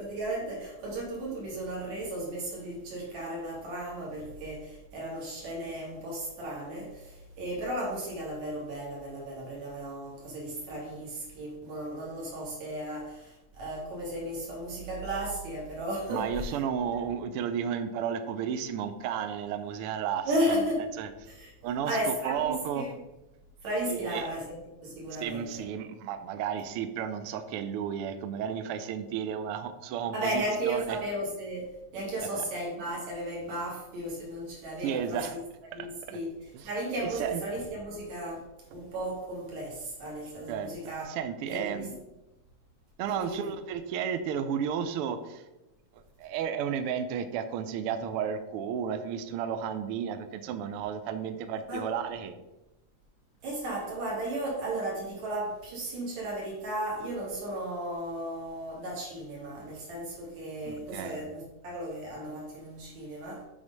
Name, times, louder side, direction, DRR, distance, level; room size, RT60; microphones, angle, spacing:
voice 1, 0.0-16.6 17.0-17.1 20.3-20.9 21.2-21.5 21.9-22.9 23.6-25.6 30.1-35.3 35.7-38.4 38.7-41.2 41.5-41.9 43.0-43.5 51.7-51.9 53.4-63.4, right 1 dB, 70° right, -3 dB, 3.6 m, -35 dB
voice 2, 16.1-20.3 21.0-21.1 21.6-23.0 23.9-24.3 25.2-31.0 32.3-32.4 34.8-35.3 35.8-35.9 36.5-36.7 37.2-37.4 40.5-40.7 41.1-42.0 43.0-45.4 46.2-52.3 60.7-61.2, right 8 dB, 90° right, 9 dB, 1.2 m, -33 dB
7.6 x 4.2 x 5.3 m, 0.97 s
omnidirectional pair, 3.4 m